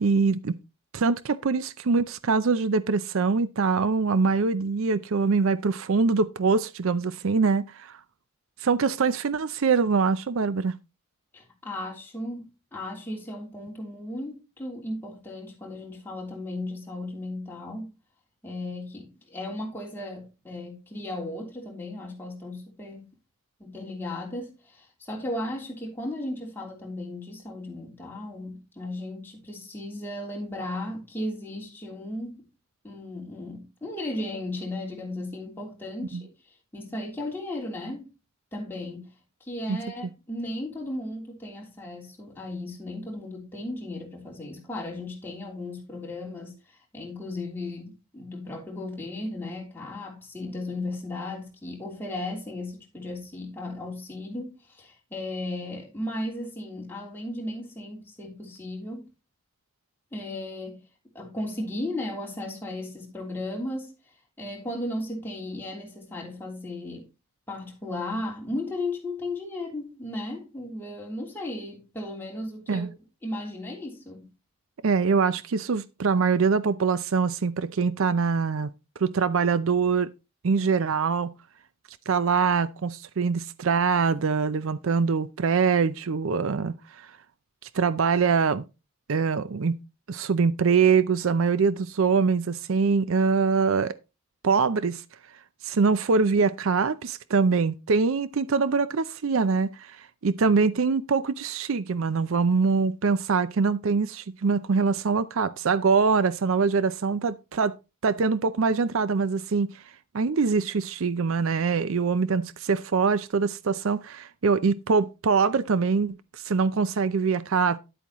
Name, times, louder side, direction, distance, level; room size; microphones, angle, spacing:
voice 1, 0.0-0.6 0.9-8.0 8.6-10.8 36.1-36.2 39.7-39.8 72.7-72.9 74.8-78.7 79.0-80.1 80.4-81.3 82.1-87.1 87.7-88.6 89.1-89.8 90.1-94.0 94.4-95.0 95.6-107.8 108.0-109.8 110.1-117.8, right 5 dB, 65° right, 0.5 m, -24 dB
voice 2, 11.3-17.9 18.4-23.1 23.6-32.4 32.8-38.1 38.5-39.1 39.4-59.1 60.1-60.8 61.1-63.9 64.4-67.1 67.5-72.9 73.2-74.3, left 1 dB, 10° left, 3.3 m, -35 dB
11.0 x 8.4 x 3.0 m
head